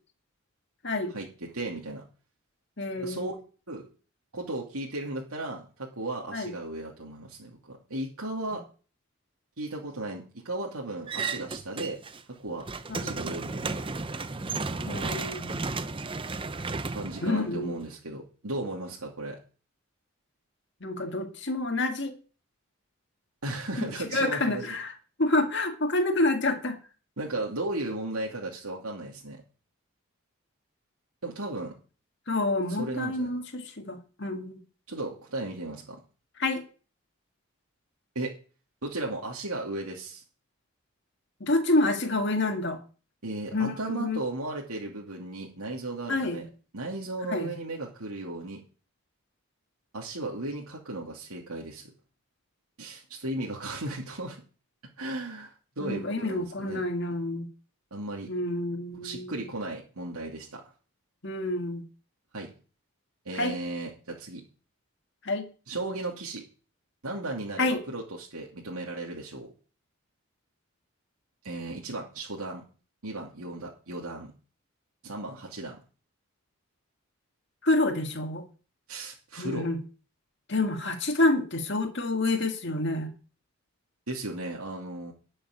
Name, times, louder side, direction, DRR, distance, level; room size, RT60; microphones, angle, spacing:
voice 1, 1.1-2.0 3.0-3.3 3.7-3.9 4.3-8.6 9.6-12.0 12.4-12.7 13.0-13.8 16.9-19.4 23.4-24.8 27.2-29.4 31.2-31.8 32.8-33.3 34.9-36.0 38.1-38.3 38.8-40.2 43.2-46.5 46.7-48.6 49.9-51.8 52.8-54.4 55.0-56.8 57.9-58.3 59.0-60.6 62.3-62.5 63.2-64.4 65.7-66.4 67.0-69.5 71.4-72.6 73.0-74.3 75.0-75.8 78.9-79.7 84.1-85.1, right 2 dB, 90° right, -2 dB, 2.7 m, -35 dB
voice 2, 2.8-3.3 6.3-6.5 12.9-13.2 14.8-15.7 17.2-17.8 20.8-22.2 23.8-23.9 24.1-24.9 25.2-26.8 32.3-34.6 36.4-36.6 41.4-42.8 43.5-44.2 46.1-46.4 47.3-47.5 55.8-57.5 58.3-59.4 61.2-61.8 63.4-63.6 65.2-65.5 67.6-67.8 77.6-78.4 79.4-79.8 80.5-83.1, left 2 dB, 50° left, 5 dB, 2.0 m, -28 dB
sound 1, 11.1-12.2 12.5-17.9, right 3 dB, 25° right, 0.6 m, -33 dB
12.0 x 6.5 x 9.6 m, 0.37 s
head